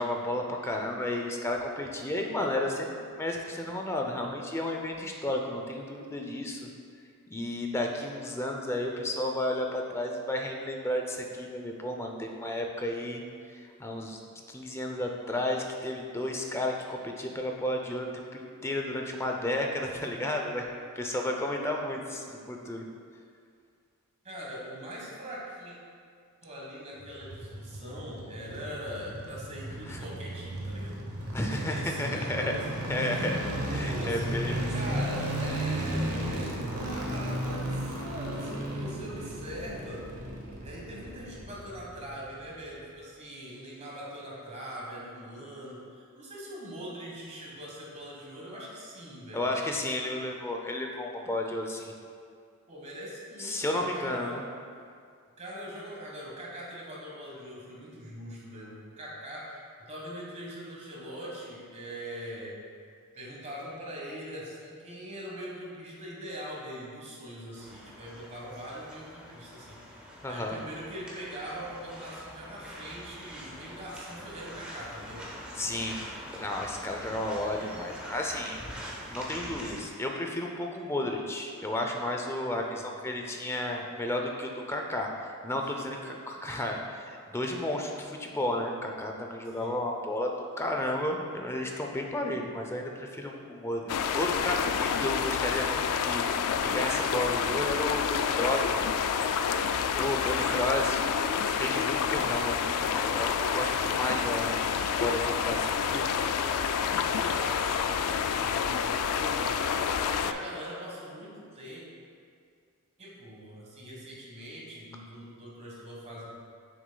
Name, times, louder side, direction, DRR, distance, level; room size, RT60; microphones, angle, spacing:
voice 1, 0.0-2.9 3.2-6.7 7.3-13.2 13.5-14.2 14.5-20.7 21.0-22.8 29.9-30.0 31.3-32.6 32.9-33.4 33.7-34.7 49.3-51.9 53.4-54.4 70.2-70.6 75.6-76.1 76.4-78.6 79.1-90.3 90.6-98.9 99.9-101.0 101.6-104.6 104.8-106.0, left 1 dB, 10° left, 1 dB, 0.5 m, -32 dB
voice 2, 24.2-25.8 26.4-30.9 31.5-33.1 33.8-40.0 40.6-49.5 52.7-54.4 55.4-62.6 63.1-75.2 82.7-82.8 85.6-85.7 89.5-89.7 100.2-100.7 103.0-103.4 107.1-109.7 110.1-111.8 113.0-116.3, equal, 30° right, -4 dB, 1.4 m, -42 dB
sound 1, 27.0-42.2 42.5-42.6, right 1 dB, 75° right, 0.9 m, -34 dB
sound 2, 67.6-79.8, equal, 5° right, 0.9 m, -44 dB
sound 3, 93.9-110.3, left 7 dB, 85° left, 0.3 m, -28 dB
6.9 x 6.2 x 2.3 m, 2.2 s
head